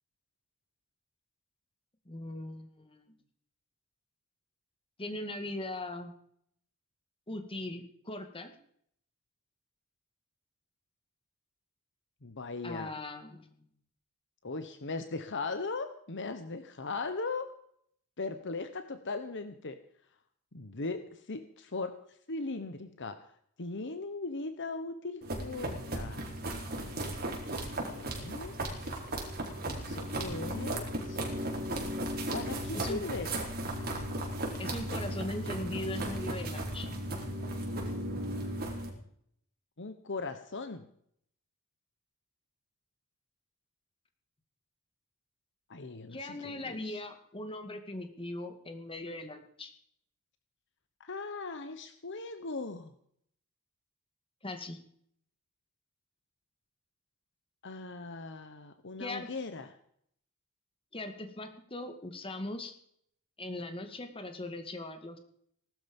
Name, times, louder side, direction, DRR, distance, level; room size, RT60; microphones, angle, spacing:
voice 1, 2.1-3.1 5.0-6.1 7.3-8.5 12.6-13.5 32.7-33.0 34.6-36.9 46.1-49.7 54.4-54.8 59.0-59.3 60.9-62.7 63.4-65.2, left 1 dB, 25° left, 6 dB, 2.2 m, -40 dB
voice 2, 12.2-12.9 14.4-17.5 18.2-19.8 20.5-21.9 22.3-23.3 23.6-26.2 27.4-29.0 29.7-31.2 32.3-33.3 39.8-40.8 45.7-47.0 51.0-52.9 57.6-59.7, left 3 dB, 55° left, 9 dB, 1.2 m, -39 dB
sound 1, 25.2-38.9, right 1 dB, 45° right, 4.6 m, -36 dB
20.0 x 12.5 x 5.5 m, 0.67 s
head